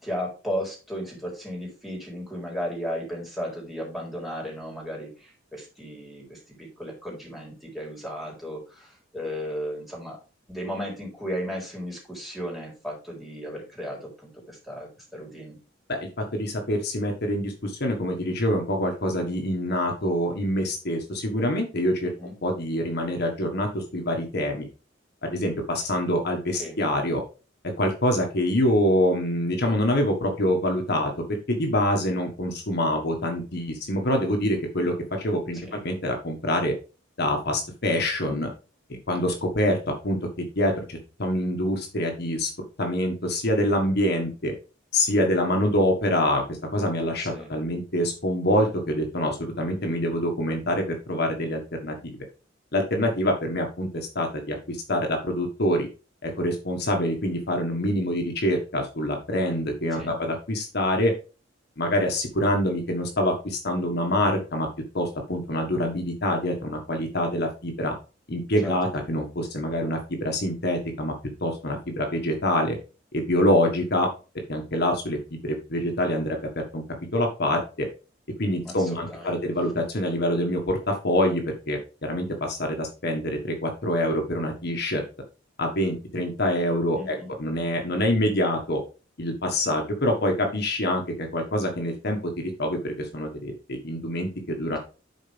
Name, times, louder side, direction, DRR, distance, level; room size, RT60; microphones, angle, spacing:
voice 1, 0.0-10.2 10.5-15.6 22.0-22.3 26.6-26.8 35.6-35.8 47.2-47.5 59.9-60.2 68.6-68.8 78.7-79.4 86.9-87.3, equal, ahead, -3 dB, 3.6 m, -35 dB
voice 2, 15.9-22.1 22.4-24.7 25.2-27.2 27.8-36.7 37.2-38.5 38.9-39.8 40.0-42.5 42.8-44.5 44.9-46.4 46.7-52.2 52.7-55.9 56.2-61.1 61.8-64.7 64.9-67.9 68.3-71.1 71.4-72.8 73.1-74.1 74.5-76.8 77.1-77.9 78.4-81.8 82.1-85.0 85.6-88.8 89.2-94.8, left 1 dB, 60° left, 3 dB, 1.5 m, -25 dB
11.0 x 4.6 x 3.4 m, 0.33 s
head